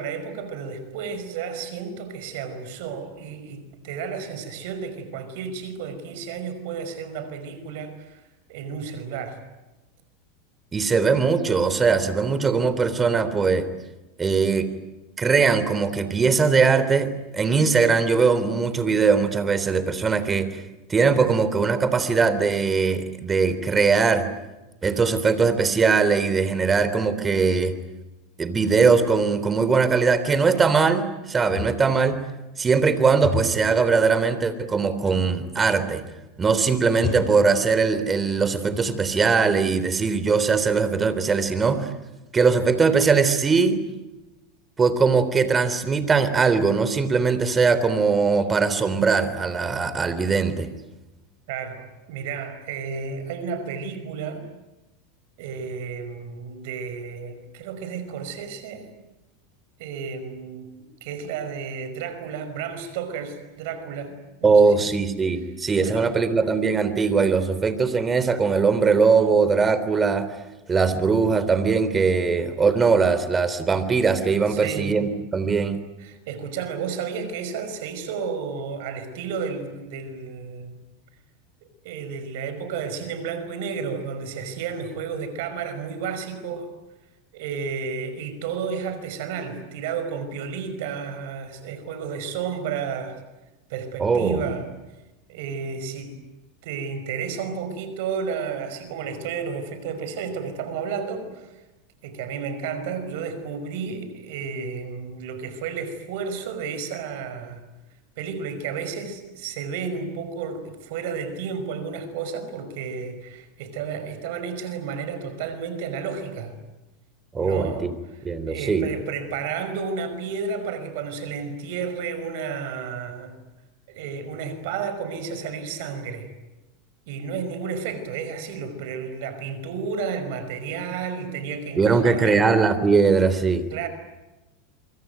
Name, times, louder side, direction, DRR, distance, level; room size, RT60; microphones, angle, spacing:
voice 1, 0.0-8.2 8.5-9.4 51.5-54.5 55.4-58.9 59.8-60.7 61.0-64.7 65.8-66.2 74.5-75.0 76.0-80.8 81.8-86.7 87.3-93.2 93.7-94.7 95.3-96.2 96.6-101.5 102.0-107.6 108.2-116.6 117.4-117.9 118.5-123.3 123.9-126.3 127.1-132.4 133.7-133.9, right 6 dB, 65° right, 11 dB, 5.4 m, -32 dB
voice 2, 10.7-13.7 14.2-14.7 15.2-20.6 20.9-24.3 24.8-27.8 28.4-32.2 32.6-36.0 36.4-41.9 42.3-43.8 44.8-50.7 64.4-70.3 70.7-75.8 94.0-94.4 117.3-117.9 118.2-118.9 131.8-133.7, right 5 dB, 20° right, 13 dB, 3.5 m, -20 dB
sound 1, 31.5-32.1 33.2-33.8 35.1-35.5 35.8-35.9 37.0-38.1 38.5-39.3, left 8 dB, 40° left, 4.5 m, -33 dB
26.5 x 24.0 x 9.4 m, 1.1 s
hypercardioid pair, 95°, 0 cm